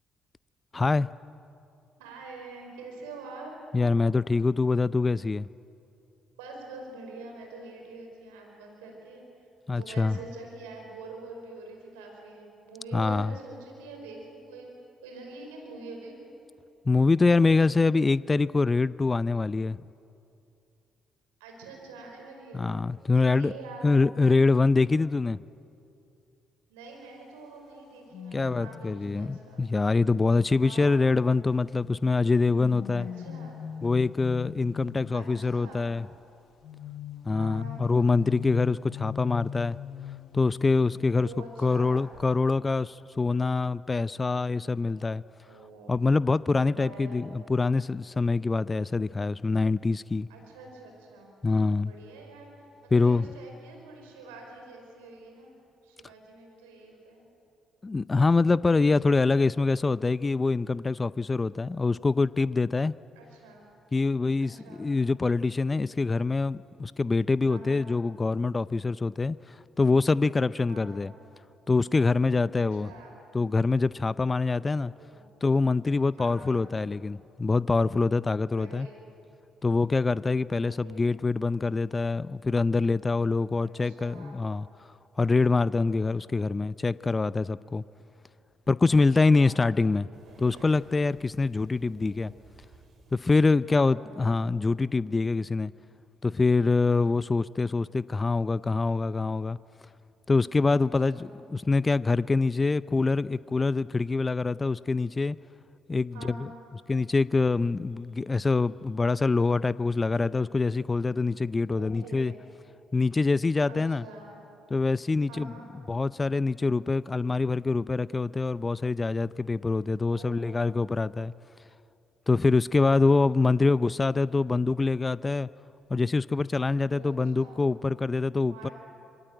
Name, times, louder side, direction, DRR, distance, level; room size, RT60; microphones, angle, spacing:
voice 1, 0.7-1.1 3.7-5.5 9.7-10.2 12.9-13.3 16.9-19.8 22.5-23.5 23.8-25.4 28.3-33.1 33.8-36.1 37.2-39.8 40.3-41.3 41.6-45.2 45.9-50.3 51.4-51.9 52.9-53.3 57.8-62.9 63.9-71.1 71.7-72.9 73.3-74.9 75.4-78.9 79.6-87.8 88.7-90.1 90.4-92.3 93.1-95.7 96.2-99.6 100.3-105.4 105.9-106.3 106.9-112.3 112.9-114.0 114.7-115.5 115.9-121.3 122.3-125.5 125.9-128.7, left 3 dB, 30° left, 18 dB, 0.6 m, -25 dB
voice 2, 2.0-3.5 6.4-9.5 9.7-14.7 15.0-16.2 21.4-22.8 23.3-23.9 26.7-29.6 30.6-31.0 32.9-33.5 35.1-35.9 37.3-37.9 41.2-42.1 45.4-46.0 46.7-47.3 50.3-51.3 51.8-55.6 55.8-57.2 63.1-63.6 64.4-64.9 67.4-67.9 70.7-71.1 72.6-73.2 74.8-75.3 76.2-76.7 78.6-79.0 80.6-81.1 83.6-84.4 88.9-89.0 89.2-89.6 90.0-90.8 91.6-92.3 93.7-94.5 101.1-101.3 106.1-106.6 111.7-112.4 113.7-114.4 115.3-115.7 120.1-120.6 126.8-127.6 128.5-128.7, right 3 dB, 85° right, 1 dB, 5.0 m, -46 dB
sound 1, 28.1-31.7 32.3-35.6 36.6-41.8 42.1-42.4, left 9 dB, 65° left, 1.2 m, -41 dB
sound 2, 90.1-93.2, right 3 dB, 60° right, 5.6 m, -54 dB
26.0 x 24.0 x 9.0 m, 2.7 s
hypercardioid pair, 50°, 0 cm